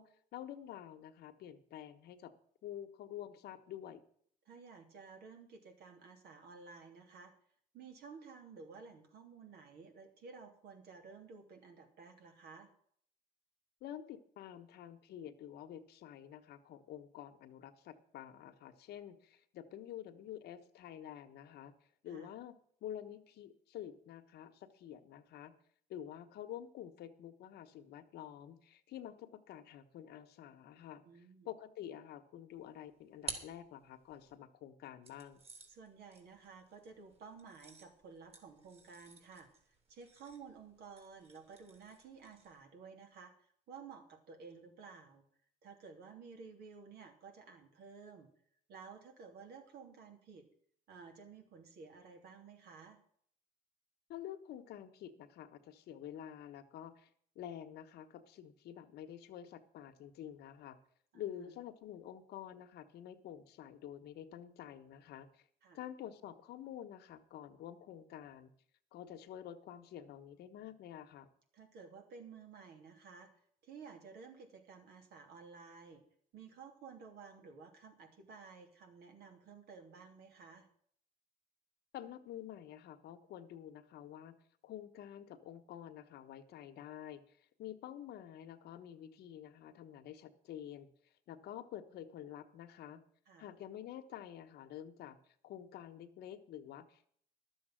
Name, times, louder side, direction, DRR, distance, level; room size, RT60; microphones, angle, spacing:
voice 1, 0.0-2.3 2.6-4.0 13.8-21.7 22.0-25.5 25.9-31.0 31.4-35.4 54.1-57.1 57.3-60.8 61.1-65.4 65.7-68.5 68.9-71.3 81.9-84.4 84.6-90.9 91.3-93.0 93.4-97.1, left 10 dB, 75° left, 8 dB, 1.3 m, -49 dB
voice 2, 4.4-7.3 7.7-12.7 22.1-22.3 31.0-31.5 35.7-45.2 45.6-48.3 48.7-50.5 50.9-53.0 61.1-61.5 65.6-65.8 71.5-73.3 73.6-76.0 76.3-80.7 93.3-93.5, right 5 dB, 75° right, 4 dB, 3.1 m, -54 dB
sound 1, 32.5-34.3 35.0-42.6, right 4 dB, 35° right, 3.4 m, -52 dB
12.0 x 7.4 x 7.5 m, 0.63 s
cardioid pair, 110°, 17 cm